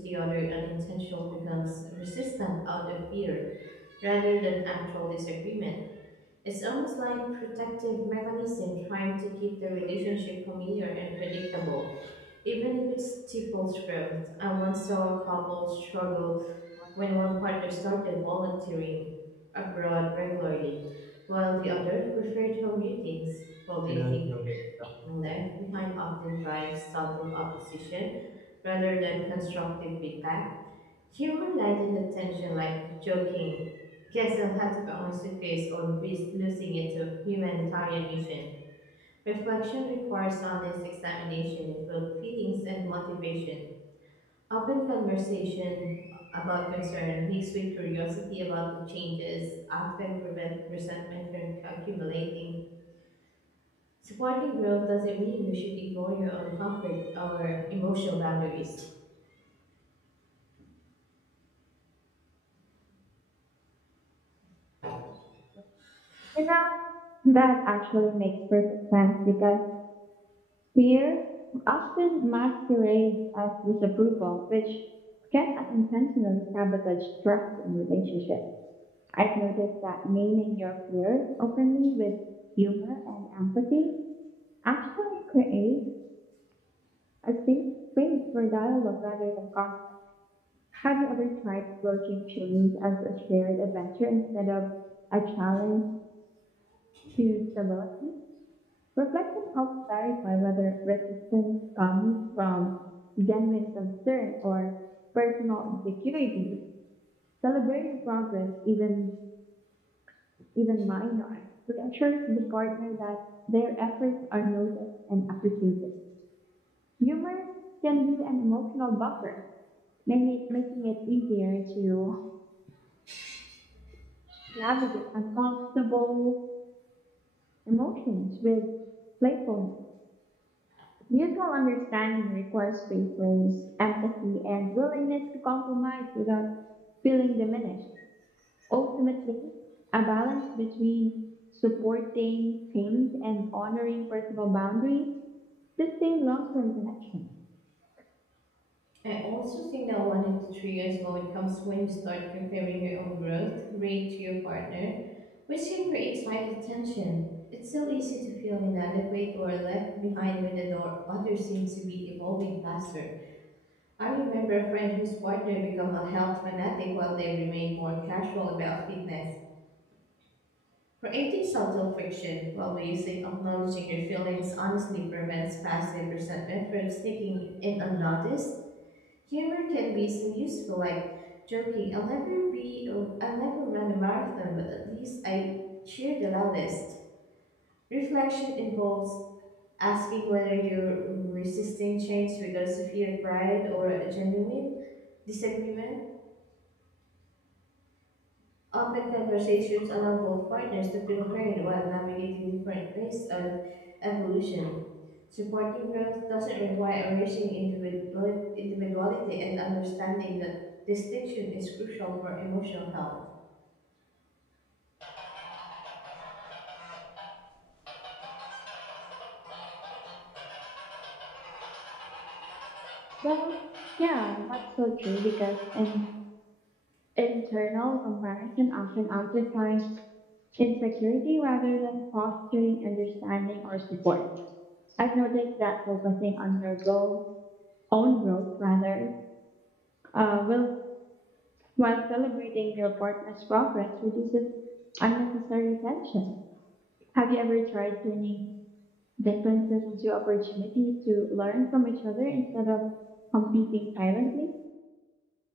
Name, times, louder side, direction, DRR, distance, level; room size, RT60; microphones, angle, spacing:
voice 1, 0.0-5.8 6.4-19.1 19.5-24.6 25.0-28.2 28.6-30.4 31.1-38.5 39.3-40.8 41.0-43.6 44.5-49.4 49.7-52.6 54.0-58.9 64.8-65.0 65.8-66.4 90.7-90.8 97.0-97.2 123.1-123.6 124.3-124.7 149.0-154.9 155.5-157.2 157.5-163.1 164.0-169.2 171.0-178.4 179.3-185.5 185.9-186.7 187.9-189.1 189.8-194.7 195.3-196.0 198.7-203.8 204.0-204.7 205.3-210.5 210.9-213.1, right 1 dB, 60° right, -4 dB, 2.0 m, -31 dB
voice 2, 23.9-24.9 25.3-25.4 66.3-66.7 67.2-68.6 68.9-69.6 70.7-71.2 71.7-74.8 75.3-78.4 79.2-82.1 82.6-83.9 84.6-85.8 87.2-87.6 88.0-89.7 90.8-94.7 95.1-95.8 97.2-98.1 99.0-101.0 101.3-102.7 103.2-104.7 105.1-106.6 107.4-109.1 110.6-111.4 111.7-113.2 113.5-115.9 117.0-117.5 117.8-119.4 120.1-122.2 124.5-126.4 127.7-128.7 129.2-129.8 131.1-136.5 137.0-137.8 138.7-139.5 139.9-141.1 141.6-145.1 145.8-147.3 223.2-223.5 224.0-226.1 227.2-229.9 230.5-234.2 235.0-237.2 237.9-239.1 240.1-240.7 241.8-244.4 244.9-246.3 247.1-248.5 249.2-252.8 253.3-254.5, right 1 dB, 10° right, 3 dB, 0.4 m, -27 dB
sound 1, 215.0-226.1, equal, 5° left, 2.7 m, -44 dB
9.8 x 4.9 x 4.1 m, 1.2 s
head